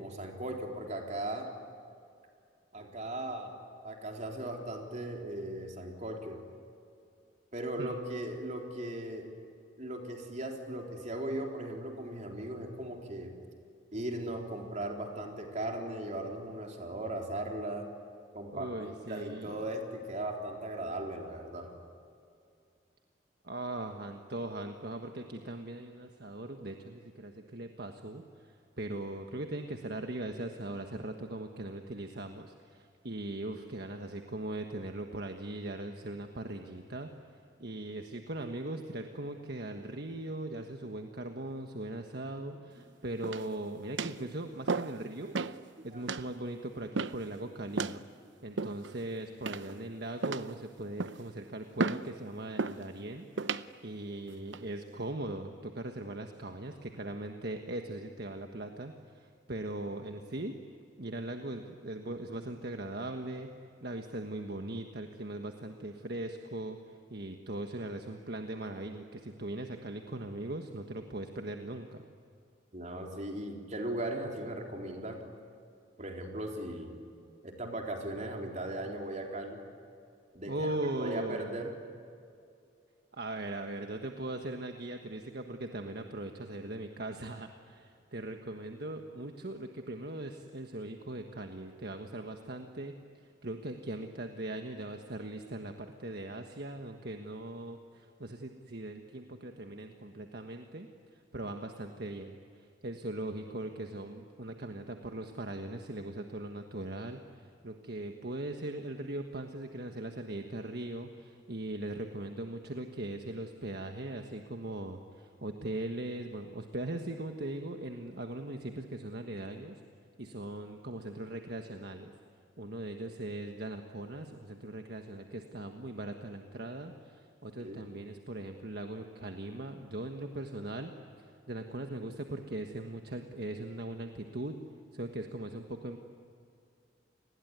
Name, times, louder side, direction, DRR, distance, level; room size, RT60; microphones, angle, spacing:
voice 1, 0.0-1.5 2.7-3.5 3.8-6.4 7.5-9.3 9.8-13.3 13.9-17.9 18.3-21.7 45.9-46.0 72.7-75.2 76.0-77.0 77.4-79.6 80.3-80.7 81.0-81.7 127.6-127.8, right 1 dB, 40° right, 2 dB, 3.8 m, -38 dB
voice 2, 18.5-19.6 23.4-45.3 45.8-48.0 48.4-53.3 53.8-60.5 61.0-63.5 63.8-72.1 80.5-81.6 83.1-119.8 120.2-122.1 122.6-130.9 131.2-134.6 134.9-136.0, right 1 dB, 60° right, 5 dB, 1.4 m, -40 dB
sound 1, 43.2-43.6 44.0-44.2 44.7-45.0 45.3-45.6 46.1-46.3 47.0-47.3 47.8-48.0 48.6-49.0 49.5-49.8 50.2-50.6 51.0-51.3 51.8-52.1 52.6-52.8 53.4-53.7 54.3-54.6, right 4 dB, 80° right, 0.8 m, -34 dB
29.5 x 21.0 x 9.6 m, 2.4 s
head